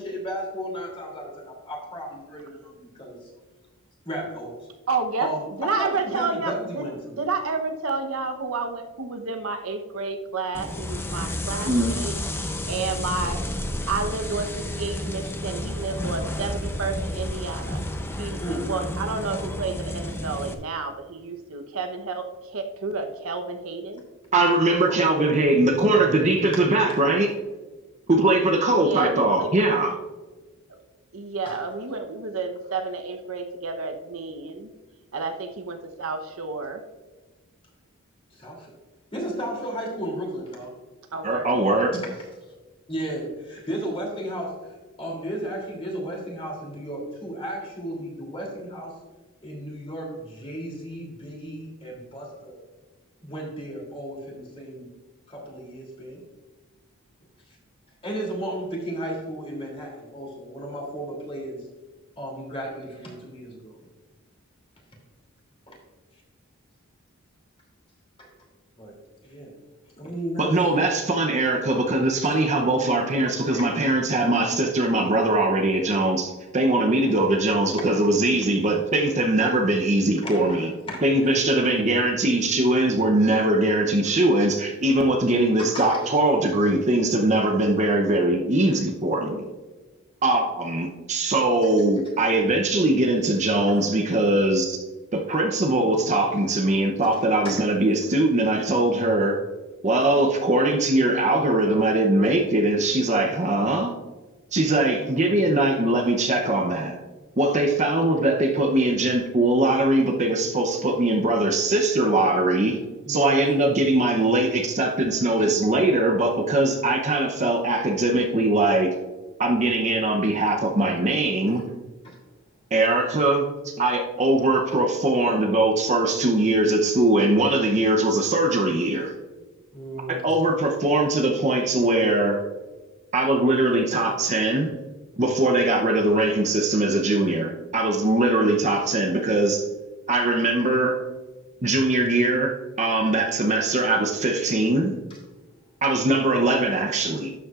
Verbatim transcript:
in basketball, nine times out of ten, I, I probably bring them because rap goals. Oh yes. Um, did I, I ever tell y'all? Did, did I ever tell y'all who I went? Who was in my eighth grade class? Who was my classmate and my. I lived on sixty-eighth Michigan. He lived on seventy-first in Indiana. He, he was. I don't know if he plays in the N F L now, but he used to. Kevin Hel- Ke- Kelvin Hayden. I remember Kelvin Hayden, the corner, the defensive back, right? Who played for the Colts, yeah, I thought. Yeah. Yeah, we went. We was in seventh and eighth grade together at Mean, and I think he went to South Shore. South Shore. There's a South Shore High School in Brooklyn, though. Oh, oh word. Yeah, there's a Westinghouse. Um, there's actually there's a Westinghouse in New York too. Actually, the Westinghouse in New York, Jay-Z, Biggie, and Busta went there all within the same couple of years span. And there's a Martin Luther King High School in Manhattan also. One of my former players, um, he graduated from two years ago. But yeah. I mean, but no, that's fun, Erica, because it's funny how both our parents, because my parents had my sister and my brother already at Jones. They wanted me to go to Jones because it was easy, but things have never been easy for me. Things that should have been guaranteed shoe-ins were never guaranteed shoe-ins. Even with getting this doctoral degree, things have never been very, very easy for me. Um, so I eventually get into Jones because the principal was talking to me and thought that I was going to be a student, and I told her, well, according to your algorithm, I didn't make it. And she's like, huh? She's like, give me a night and let me check on that. What they found was that they put me in Gen Pool lottery, but they were supposed to put me in brother-sister lottery. So I ended up getting my late acceptance notice later, but because I kind of felt academically like I'm getting in on behalf of my name, Erica, I overperformed those first two years at school, and one of the years was a surgery year. I overperformed to the point to where I was literally top ten before they got rid of the ranking system as a junior. I was literally top ten because I remember junior year, um, that semester, I was fifteen. I was number eleven, actually.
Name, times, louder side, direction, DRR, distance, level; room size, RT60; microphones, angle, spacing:
voice 1, 0.0-3.3 4.0-4.6 5.2-7.2 18.4-18.6 24.9-26.2 31.4-31.6 38.3-38.7 39.1-40.7 41.9-42.1 42.9-48.9 49.4-52.6 53.2-54.9 55.3-56.2 57.5-57.6 58.0-61.6 62.1-63.8 65.7-65.8 68.2-68.3 68.8-68.9 69.2-69.6 70.0-70.7 72.2-72.3 73.3-73.4 77.0-77.3 80.2-81.0 85.6-86.0 93.7-93.8 97.4-97.6 113.0-113.5 122.0-122.2 129.7-130.3, equal, 25° left, -1 dB, 3.0 m, -34 dB
voice 2, 4.9-5.3 5.6-6.8 7.2-12.2 12.7-13.4 13.9-17.8 18.2-24.0 28.7-29.5 30.7-30.8 31.1-34.7 35.1-36.8 41.1-41.6, right 4 dB, 85° right, 6 dB, 0.9 m, -30 dB
sound 1, 10.5-20.5, left 1 dB, 10° left, 0.7 m, -31 dB
voice 3, 24.3-27.3 28.1-29.9 41.2-41.9 70.4-80.7 81.0-89.5 90.2-94.8 95.1-99.4 99.8-103.9 104.5-107.0 107.4-112.8 113.1-118.9 119.4-121.6 122.7-129.1 130.1-132.4 133.1-134.7 135.2-139.6 140.1-141.0 141.6-142.5 142.8-144.9 145.8-147.3, right 2 dB, 35° right, 2 dB, 0.7 m, -21 dB
12.0 x 8.3 x 2.5 m, 1.3 s
head